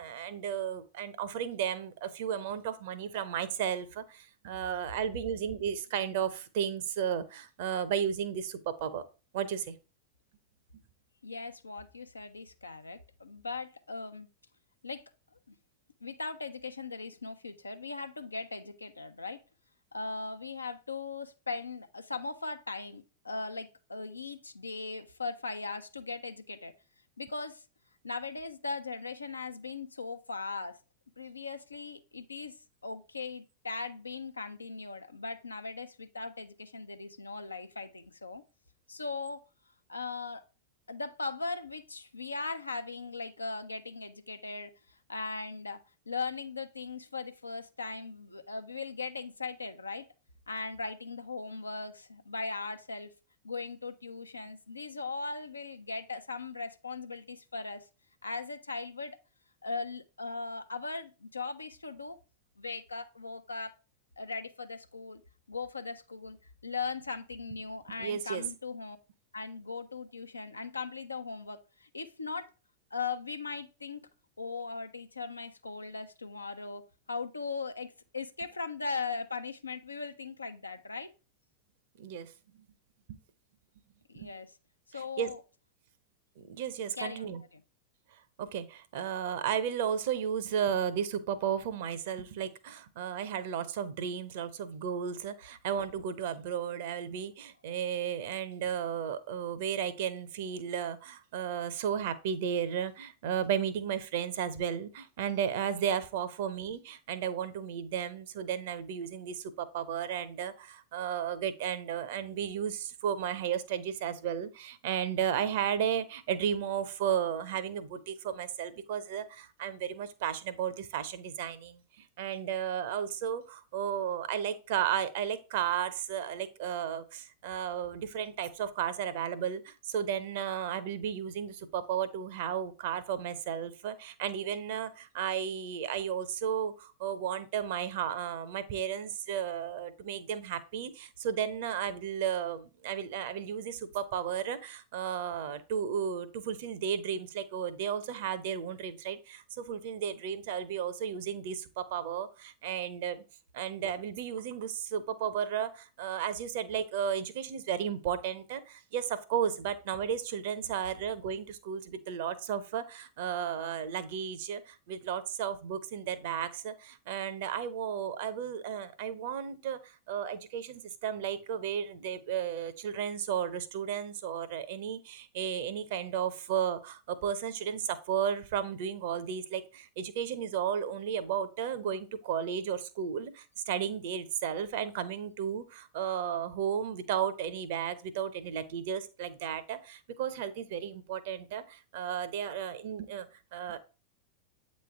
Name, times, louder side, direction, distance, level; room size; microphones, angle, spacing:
voice 1, 0.0-9.0 9.3-9.7 67.9-68.4 82.0-82.3 83.1-83.2 84.2-84.3 84.9-85.3 86.4-87.4 88.4-153.2 153.5-193.8, right 8 dB, 55° right, 0.7 m, -34 dB
voice 2, 11.2-14.3 14.8-15.0 15.5-15.6 16.0-19.4 19.9-26.7 27.2-27.6 28.0-30.8 31.2-32.5 32.8-38.4 38.9-39.4 39.9-40.4 40.9-44.7 45.1-45.8 46.1-50.1 50.5-53.1 53.4-57.8 58.2-59.2 59.6-62.2 62.6-63.7 64.2-65.2 65.5-66.4 66.6-69.0 69.3-72.5 72.9-74.1 74.4-81.1 84.1-84.5 84.9-85.4 87.0-87.6, left 4 dB, 80° left, 0.5 m, -39 dB
8.1 x 3.2 x 4.6 m
figure-of-eight pair, 90°, 0 cm